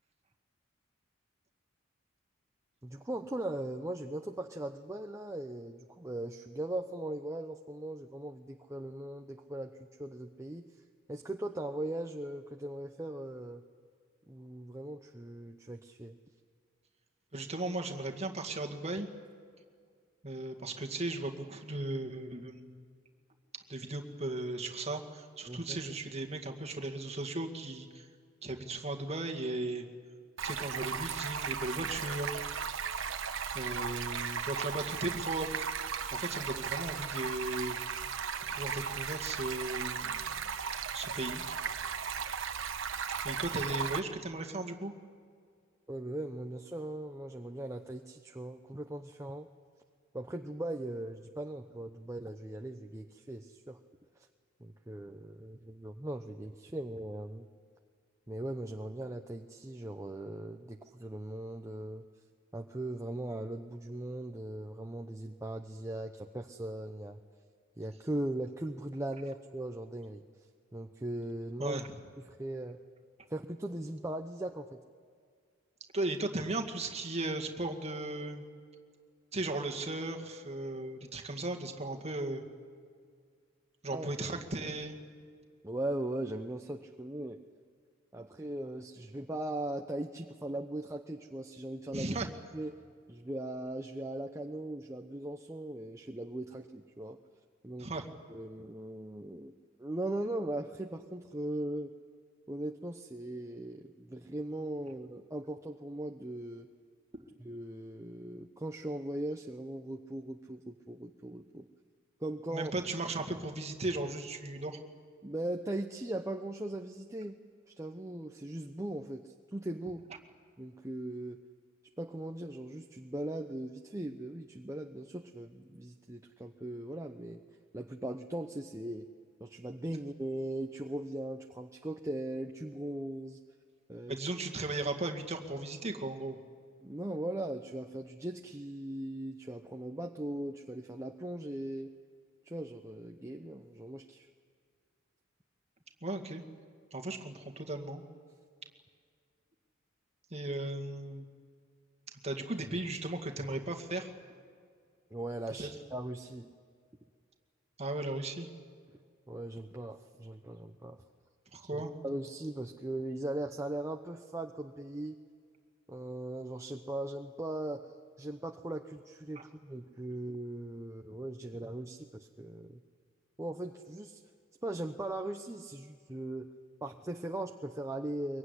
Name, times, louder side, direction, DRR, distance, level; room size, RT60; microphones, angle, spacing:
voice 1, 2.8-10.7 11.1-13.6 14.3-16.2 25.5-25.8 45.9-49.5 50.1-53.8 54.2-54.3 54.6-57.5 58.3-62.0 62.5-67.2 67.8-70.2 70.7-71.8 72.2-72.8 73.3-74.8 83.9-84.1 85.6-87.4 88.1-92.1 92.5-92.8 93.1-97.2 97.6-97.9 98.3-101.9 102.5-106.7 107.4-111.7 112.2-112.7 115.2-117.4 117.7-120.0 120.6-121.4 122.0-127.4 127.7-129.1 129.4-133.4 133.9-134.2 136.8-141.9 142.4-144.3 155.1-156.5 159.3-161.0 161.7-165.2 165.9-167.9 168.2-172.8 173.4-174.2 174.6-176.5 176.8-178.4, right 1 dB, 15° right, 3 dB, 0.8 m, -39 dB
voice 2, 17.3-19.1 20.2-22.7 23.7-28.1 28.4-29.9 30.4-32.4 33.5-35.7 36.1-37.8 38.5-40.5 40.9-41.4 43.2-44.9 71.6-71.9 75.9-78.4 79.3-82.4 83.8-84.9 91.9-92.3 97.8-98.1 112.5-114.8 134.1-136.4 146.0-146.4 146.9-148.0 150.3-151.2 152.2-154.1 155.6-155.7 157.8-158.5 161.5-161.9, right 2 dB, 30° right, 2 dB, 2.1 m, -36 dB
Stream, 30.4-44.0, right 6 dB, 65° right, 1.1 m, -36 dB
24.0 x 23.0 x 9.9 m, 2.1 s
head